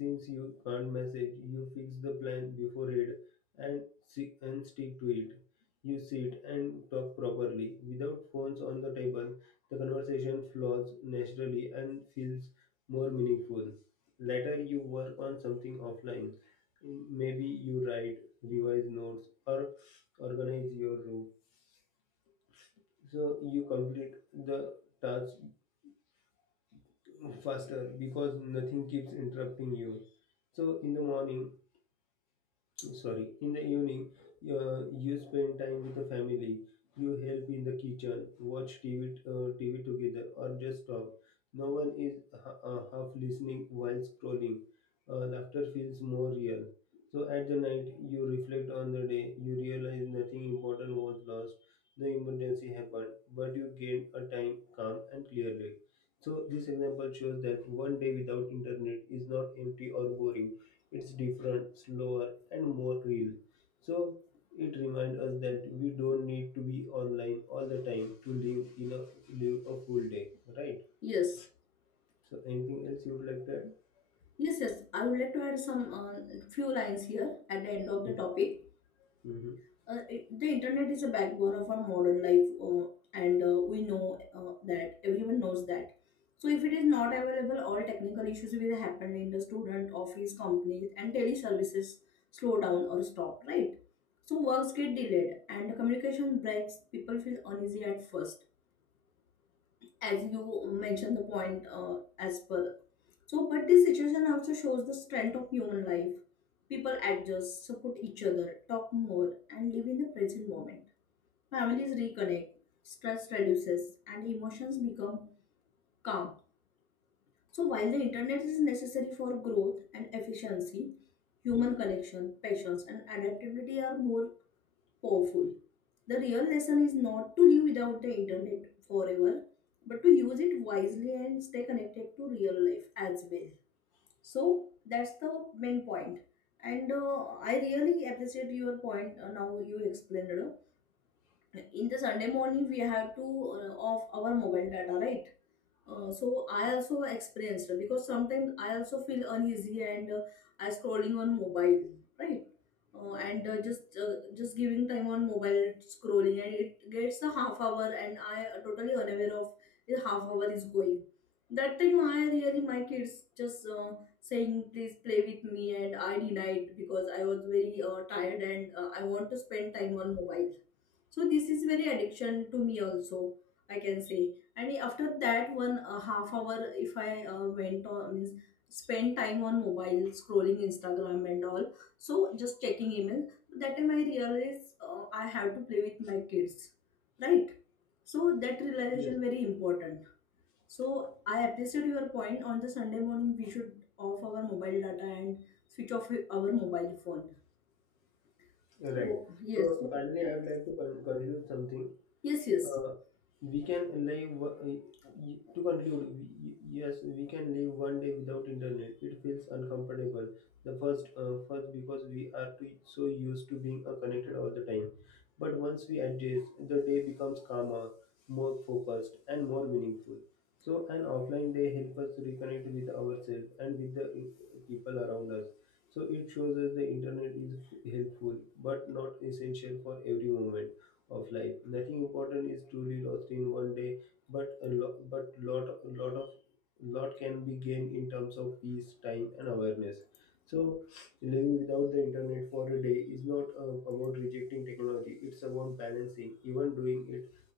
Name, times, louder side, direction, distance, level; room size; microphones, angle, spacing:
voice 1, 0.0-3.1 3.6-3.8 4.1-5.4 5.8-9.4 9.7-12.5 12.9-13.7 14.2-16.4 16.8-19.2 19.5-21.3 22.5-22.7 23.1-24.7 25.0-25.5 27.1-30.0 30.5-31.5 32.8-36.7 37.0-41.1 41.5-44.6 45.1-46.7 47.1-51.5 52.0-55.7 56.2-60.5 60.9-63.4 63.8-64.1 64.5-70.8 72.3-73.7 78.0-78.2 79.2-79.6 188.9-189.1 198.8-199.2 199.6-201.9 202.6-202.9 203.4-210.3 210.6-217.9 218.3-220.2 220.6-225.5 226.0-230.7 231.1-233.9 234.3-236.3 236.8-240.0 240.5-247.2, left 6 dB, 30° left, 0.5 m, -36 dB
voice 2, 71.0-71.4 74.4-78.6 79.9-85.9 86.4-92.0 92.3-93.8 94.3-98.3 100.0-102.7 103.3-106.2 106.7-110.9 111.5-112.5 112.9-115.3 116.0-116.4 117.5-121.0 121.4-124.3 125.0-125.6 126.1-129.4 129.9-133.5 134.2-136.2 136.6-140.6 141.5-145.3 145.9-150.3 150.6-152.5 152.9-159.5 159.9-161.0 161.5-170.5 171.2-173.4 173.7-178.4 178.7-183.3 183.5-186.7 187.2-187.5 188.1-190.1 190.8-197.3 198.9-199.7 202.2-202.7, left 7 dB, 70° left, 1.0 m, -33 dB
4.3 x 2.1 x 2.4 m
hypercardioid pair, 135°, 43 cm